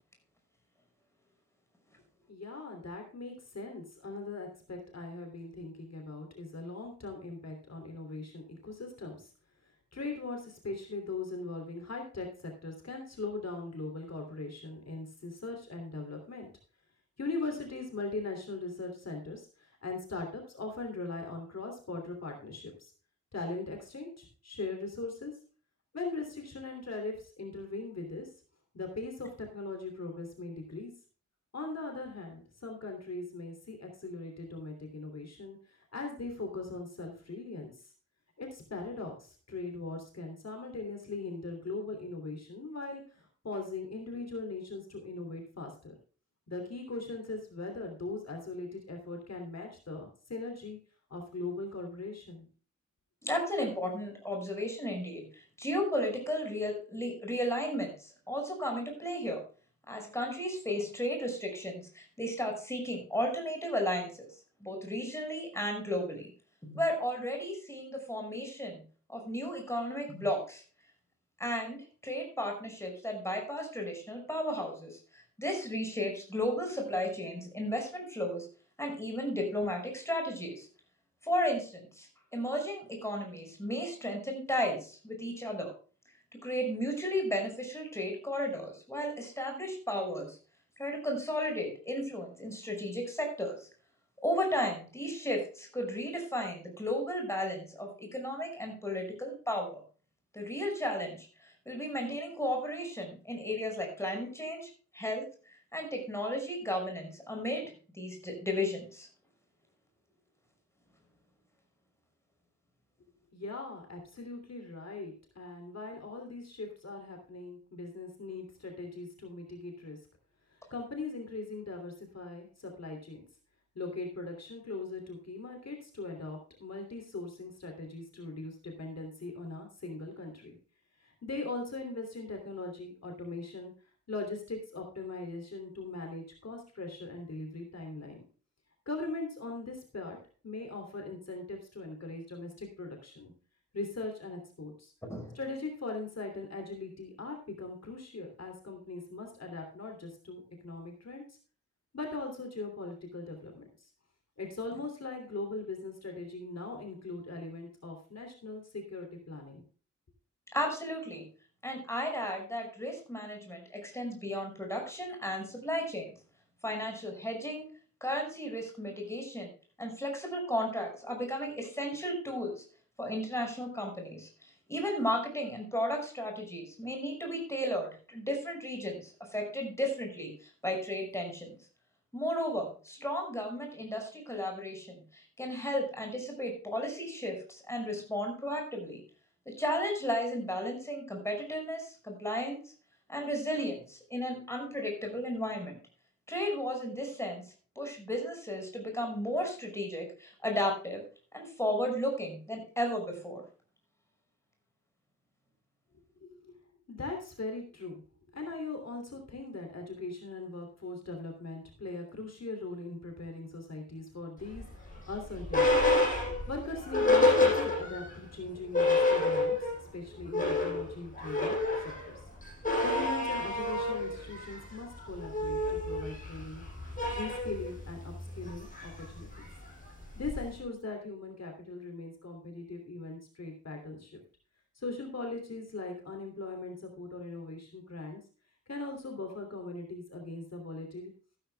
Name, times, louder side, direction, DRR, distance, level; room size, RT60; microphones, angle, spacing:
voice 1, 2.3-9.3 9.9-16.5 17.2-22.9 23.3-25.3 25.9-28.3 28.7-30.9 31.5-37.9 38.4-45.9 46.5-50.8 51.1-52.5 113.3-120.0 120.5-123.3 123.7-130.6 131.0-133.7 134.1-138.2 138.9-140.2 140.4-143.3 143.7-144.9 145.3-151.4 151.9-153.9 154.4-159.6 206.2-206.5 206.9-208.0 208.3-215.9 216.3-222.5 222.8-226.6 227.1-229.5 230.1-234.2 234.7-238.2 238.7-241.1, left 3 dB, 60° left, 3 dB, 3.1 m, -40 dB
voice 2, 53.2-59.4 59.9-64.3 64.6-66.3 66.6-68.8 69.1-70.6 71.4-78.5 78.8-80.7 81.2-85.7 86.3-90.4 90.8-93.7 94.2-99.8 100.3-105.3 105.7-109.1 145.1-145.4 160.5-161.2 161.6-166.1 166.6-167.6 168.0-169.5 169.8-172.6 173.0-181.5 182.1-189.0 189.5-192.7 193.1-195.8 196.3-197.5 197.8-201.0 201.3-203.4, equal, 10° left, 2 dB, 5.6 m, -34 dB
sound 1, 214.5-218.1 218.5-218.6 218.7-219.8 220.1-230.6, left 2 dB, 30° left, 7.4 m, -29 dB
15.0 x 13.0 x 2.3 m, 0.39 s
wide cardioid pair, 95°, 29 cm